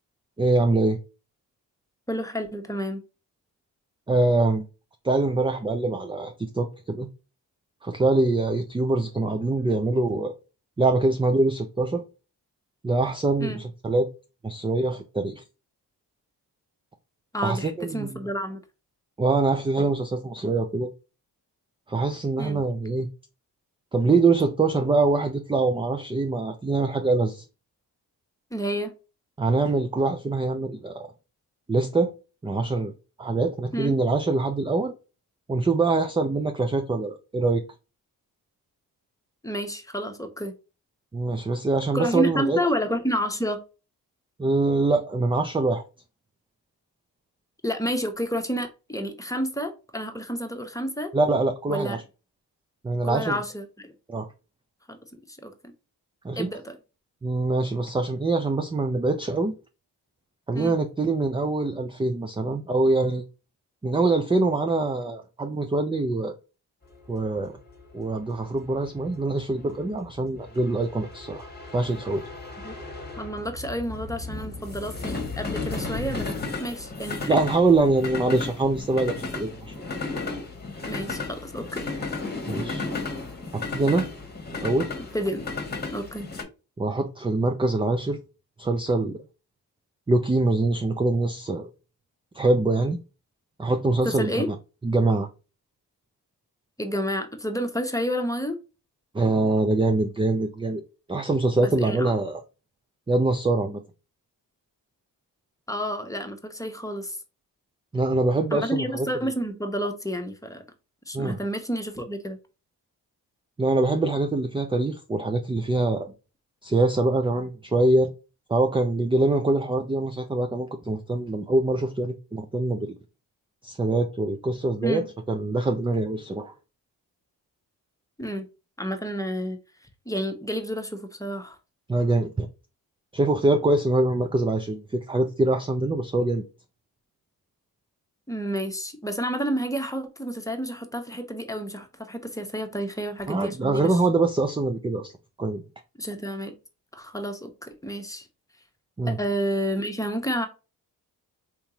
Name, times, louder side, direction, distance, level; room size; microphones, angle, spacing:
voice 1, 0.4-1.0 4.1-4.6 5.0-7.1 7.8-10.3 10.8-12.0 12.8-14.1 14.4-15.4 17.4-18.2 19.2-20.9 21.9-23.1 23.9-27.4 29.4-31.1 31.7-32.1 32.4-32.9 33.2-34.9 35.5-37.6 41.1-42.6 44.4-45.8 51.1-52.0 52.8-53.4 54.1-54.3 56.2-56.5 57.2-59.6 60.5-63.2 63.8-66.3 67.1-67.5 67.9-71.5 71.7-72.2 77.3-79.7 82.5-82.9 83.5-84.1 84.6-84.9 86.8-88.2 88.6-89.2 90.1-91.7 92.3-93.0 93.6-94.4 94.8-95.3 99.1-100.8 101.1-102.4 103.1-103.8 107.9-109.3 111.1-111.4 113.6-116.1 116.6-118.1 118.5-123.0 123.6-125.0 125.3-126.5 131.9-132.5 133.1-136.4 143.3-145.1 145.4-145.6 149.0-149.2, right 2 dB, 15° right, 0.4 m, -24 dB
voice 2, 2.1-3.0 13.4-13.6 17.3-18.6 22.4-22.6 28.5-28.9 33.7-34.0 39.4-40.5 41.9-43.6 47.6-51.1 51.7-52.0 53.0-53.9 54.9-55.7 56.4-56.8 60.5-60.7 72.6-72.8 73.2-76.3 76.5-77.4 80.8-81.8 85.1-85.4 85.9-86.3 94.0-94.5 96.8-98.6 101.6-102.1 105.7-107.2 108.5-110.6 111.1-112.4 124.8-125.1 128.2-128.5 128.8-129.6 130.1-131.6 138.3-144.0 146.0-146.5 146.9-148.3 149.1-150.5, equal, 10° left, 0.9 m, -30 dB
sound 1, 66.9-86.4, left 3 dB, 25° left, 1.2 m, -34 dB
3.4 x 3.0 x 2.8 m
supercardioid pair, 45°, 42 cm